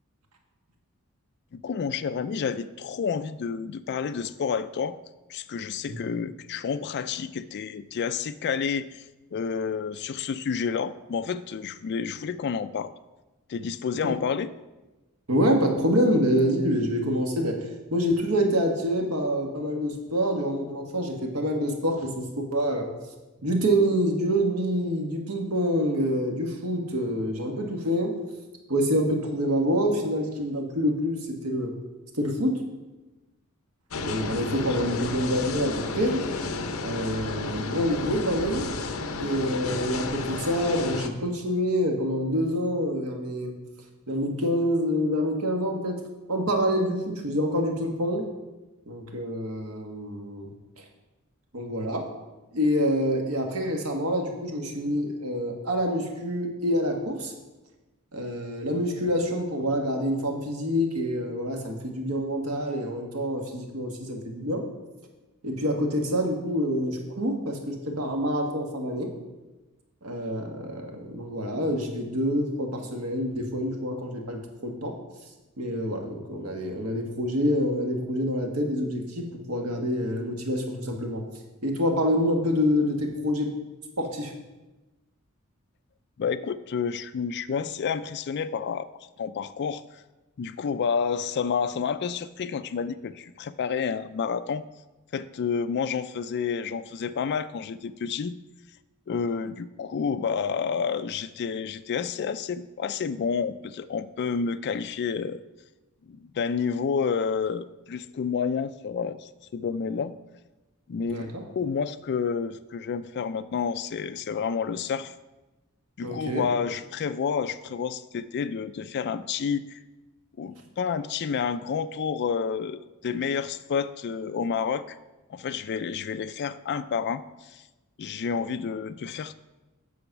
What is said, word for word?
Du coup, mon cher ami, j'avais trop envie de, de parler de sport avec toi, puisque je sais que, que tu en pratiques et tu es, assez calé euh, sur ce sujet-là. Mais en fait, je voulais, je voulais qu'on en parle. Tu es disposé à en parler? Ouais, pas de problème. Ben, vas-y, je vais je vais commencer. Ben, moi, j'ai toujours été attiré par euh, pas mal de sports. Durant mon enfance, j'ai fait pas mal de sports, que ce soit euh, du tennis, du rugby, du ping-pong, euh, du foot. Euh, j'ai un peu tout fait pour essayer un peu de trouver ma voie. Au final, ce qui m'a plu le plus, c'était le, c'était le foot. Et j'en ai fait pendant des dizaines d'années à peu près. Euh, bon niveau quand même. Et euh, à côté de ça, ben, j'ai continué pendant deux ans euh, vers mes, vers mes quinze, euh, vers mes quinze ans peut-être. En parallèle du foot, je faisais encore du ping-pong. Donc, euh, donc voilà. Et, euh, et après, récemment, là, du coup, je me suis mis euh, à la muscu et à la course. Euh, la musculation pour voilà, garder une forme physique et euh, voilà, ça me fait du bien au mental et en même temps, physiquement aussi, ça me fait du bien. Et puis à côté de ça, du coup, euh, je cours parce que je prépare un marathon en fin d'année. Euh, donc voilà, j'y vais deux fois par semaine, des fois une fois quand j'ai pas trop de temps. Mais euh, voilà, donc on a des, on a des projets, on a des projets dans la tête, des objectifs pour pouvoir garder euh, la motivation tout simplement. Et toi, parle-nous un peu de, de tes projets sportifs. Bah écoute, euh, je suis, je suis assez impressionné par, par ton parcours. Du coup, bah, ça m'a, ça m'a un peu surpris quand tu m'as dit que tu préparais un marathon. En fait, euh, moi, j'en faisais, j'en faisais pas mal quand j'étais petit. Euh, du coup, bah, j'étais, j'étais assez, assez, assez bon. On peut dire- on peut me qualifier euh, d'un niveau euh, plus que moyen sur, euh, sur ce domaine-là. Mais du D'accord. coup, moi, ce que, ce que j'aime faire maintenant, c'est, c'est vraiment le surf. Du Ok. coup, bah, je prévois, je prévois cet été de, de faire un petit, ou pas un petit, mais un grand tour euh, des meilleurs spots euh, au Maroc. En fait, je vais, je vais les faire un par un. J'ai envie de, de faire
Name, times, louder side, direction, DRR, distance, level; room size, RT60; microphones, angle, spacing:
voice 1, 1.5-5.0 5.3-9.0 9.3-12.9 13.5-14.5 34.8-35.2 86.2-88.9 89.2-90.0 90.4-94.6 95.1-98.4 99.1-105.4 106.1-110.1 110.9-111.3 111.5-115.1 116.0-119.8 120.4-125.0 125.3-127.6 128.0-129.3, left 6 dB, 50° left, 10 dB, 0.3 m, -29 dB
voice 2, 15.3-17.6 17.9-22.9 23.4-28.2 28.7-31.7 32.1-32.6 34.0-36.2 36.8-38.6 39.2-43.5 44.1-46.0 46.3-48.3 48.9-50.8 51.5-52.1 52.5-57.3 58.1-64.6 65.4-69.1 70.0-74.9 75.6-81.2 81.6-83.5 84.0-84.3 111.0-111.4 116.0-116.4, equal, 80° right, 2 dB, 1.6 m, -27 dB
sound 1, 33.9-41.1, left 3 dB, 70° left, 0.8 m, -32 dB
8.6 x 6.1 x 6.0 m, 1.1 s
head